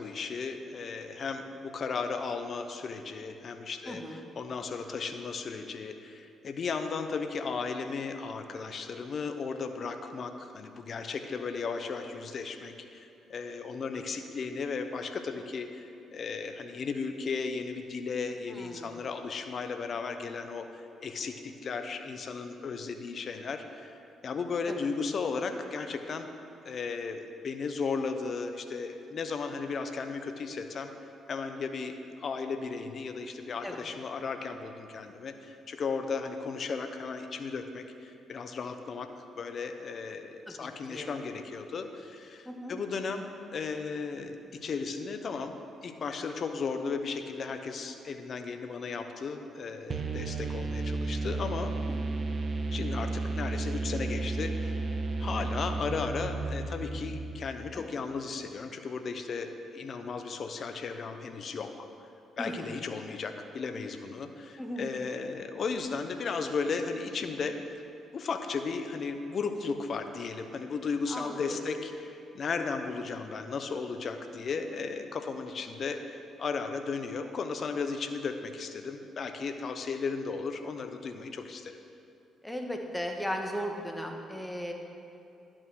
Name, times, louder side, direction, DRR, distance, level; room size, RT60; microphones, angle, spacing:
voice 1, 0.0-4.0 4.4-26.3 26.6-30.9 31.3-39.1 39.4-44.4 44.6-45.5 45.8-51.7 52.7-61.9 62.4-67.6 68.1-81.8, left 5 dB, 55° left, 7 dB, 0.8 m, -35 dB
voice 2, 3.9-4.3 18.5-18.9 24.7-24.9 33.6-33.8 40.5-41.1 42.4-42.7 51.9-52.2 57.7-57.9 62.4-62.7 64.6-64.9 71.1-71.6 82.4-84.7, equal, 5° left, 2 dB, 1.5 m, -37 dB
Bass E-string Bend. (simulated feedback), 49.9-57.6, right 3 dB, 50° right, 1.0 m, -33 dB
11.0 x 6.3 x 6.2 m, 2.7 s
supercardioid pair, 55°, 0 cm